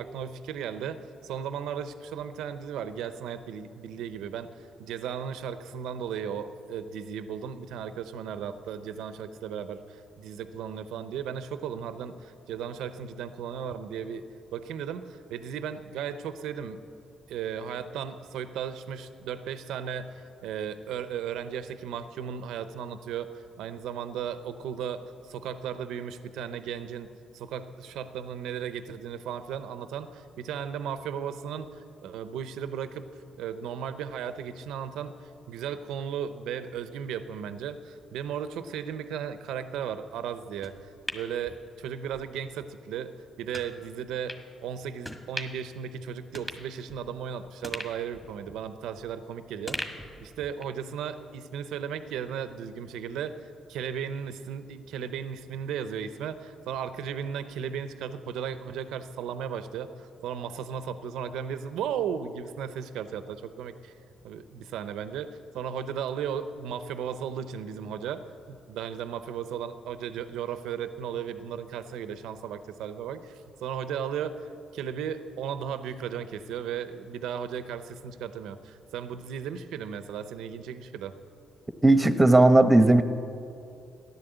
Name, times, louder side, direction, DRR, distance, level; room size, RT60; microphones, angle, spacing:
voice 1, 0.0-14.2 14.5-16.8 17.3-25.0 25.3-27.1 27.3-33.1 33.4-40.7 41.1-43.1 43.4-49.8 50.2-53.4 53.7-63.9 64.2-68.2 68.5-81.2, right 8 dB, 85° right, 11 dB, 0.7 m, -35 dB
sound 1, 40.6-42.2 42.6-42.7 43.5-43.7 44.3-44.4 45.0-45.7 46.0-46.1 46.3-47.2 47.6-49.2 49.7-50.8 51.2-51.3, left 1 dB, 10° left, 1.6 m, -40 dB
voice 2, 81.8-83.0, right 2 dB, 15° right, 10 dB, 0.9 m, -17 dB
14.5 x 11.0 x 8.0 m, 2.5 s
cardioid pair, 90°, 0 cm